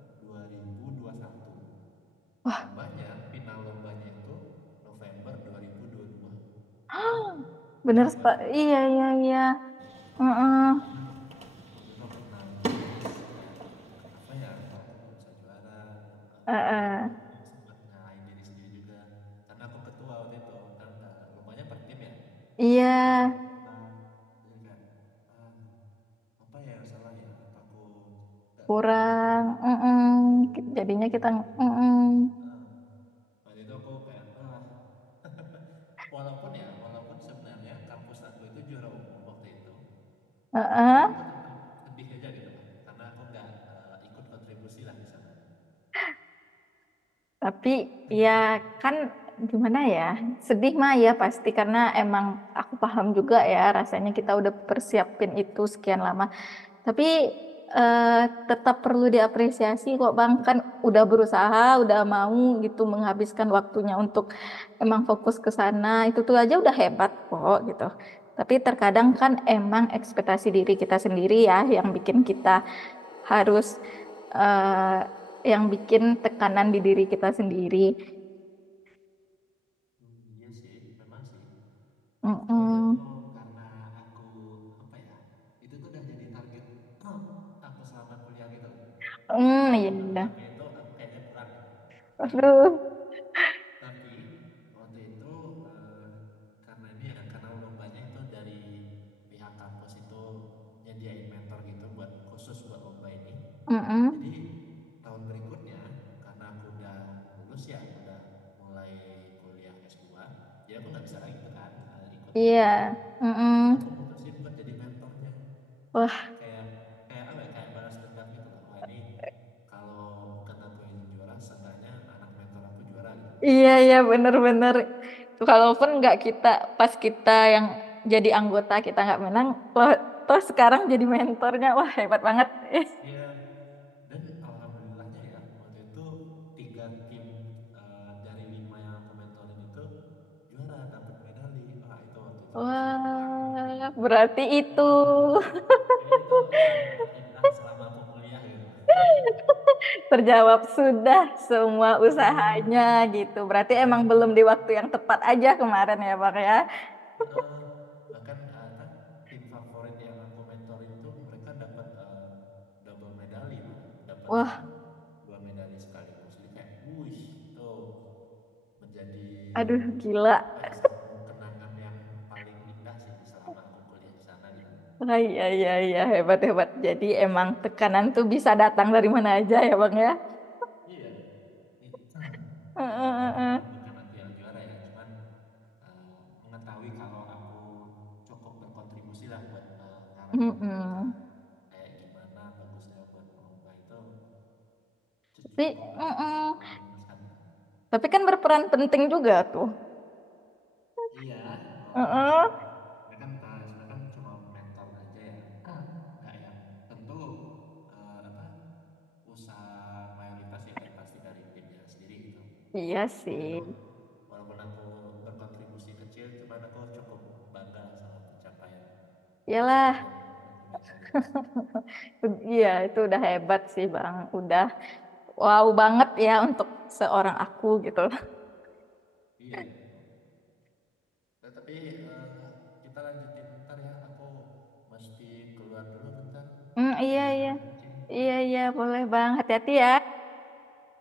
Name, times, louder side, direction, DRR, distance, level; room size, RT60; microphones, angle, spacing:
voice 1, 0.2-1.7 2.5-4.4 4.8-6.4 7.0-7.3 7.8-8.5 10.7-11.1 11.8-13.6 14.0-19.1 19.5-22.2 22.7-23.3 23.6-24.0 24.4-24.8 25.3-25.7 26.4-28.1 28.6-29.4 30.1-32.0 32.4-32.8 33.5-34.7 35.2-35.8 36.1-39.9 40.8-45.4 48.1-48.3 80.0-81.5 82.5-85.2 85.6-86.7 87.0-87.3 87.6-88.8 89.6-91.7 92.2-92.4 93.8-94.3 94.7-96.2 96.6-98.9 99.3-100.5 100.8-103.5 104.1-104.5 105.0-108.3 108.6-110.4 110.7-112.8 113.6-115.5 116.4-116.7 117.1-119.1 119.7-123.4 133.0-133.5 134.0-140.0 140.5-143.9 144.7-145.4 146.0-149.1 152.0-152.7 153.7-154.1 157.2-157.7 158.1-159.0 159.3-162.4 162.8-164.7 165.2-167.9 168.8-169.8 170.6-174.8 180.9-181.3 181.8-182.5 182.9-185.2 185.8-187.9 188.3-191.1 191.7-194.2 195.3-196.2 196.6-197.5 201.1-202.6 203.1-207.4 207.9-208.6 209.2-212.5 213.3-213.7 214.3-217.2 217.5-218.9 219.6-221.2 229.4-230.1 231.4-234.5 234.9-236.6 237.0-238.1, left 4 dB, 85° left, -2 dB, 3.6 m, -45 dB
voice 2, 6.9-7.3 7.8-9.6 10.2-10.8 16.5-17.1 22.6-23.3 28.7-32.3 40.5-41.1 45.9-46.1 47.4-49.1 49.4-57.3 57.7-72.9 73.2-74.0 74.3-75.1 75.4-78.0 82.2-83.0 89.0-90.3 92.2-92.8 93.3-93.6 103.7-104.2 112.3-113.0 113.2-113.8 115.9-116.3 123.4-127.8 128.0-130.0 130.3-132.9 142.5-146.0 146.3-146.9 147.4-147.5 148.9-156.9 164.3-164.5 169.6-170.5 175.0-180.2 182.8-183.6 190.3-191.1 195.6-196.7 197.9-199.7 201.0-201.1 202.0-202.5 212.7-213.6 219.5-220.0 221.1-224.9 225.4-226.7 227.0-228.2 236.8-237.6 238.1-240.0, equal, ahead, 16 dB, 0.4 m, -22 dB
sound 1, 9.8-14.8, right 2 dB, 20° right, 1.9 m, -41 dB
sound 2, 68.6-77.7, left 3 dB, 15° left, 0.8 m, -46 dB
25.0 x 12.0 x 9.1 m, 2.7 s
cardioid pair, 90°, 30 cm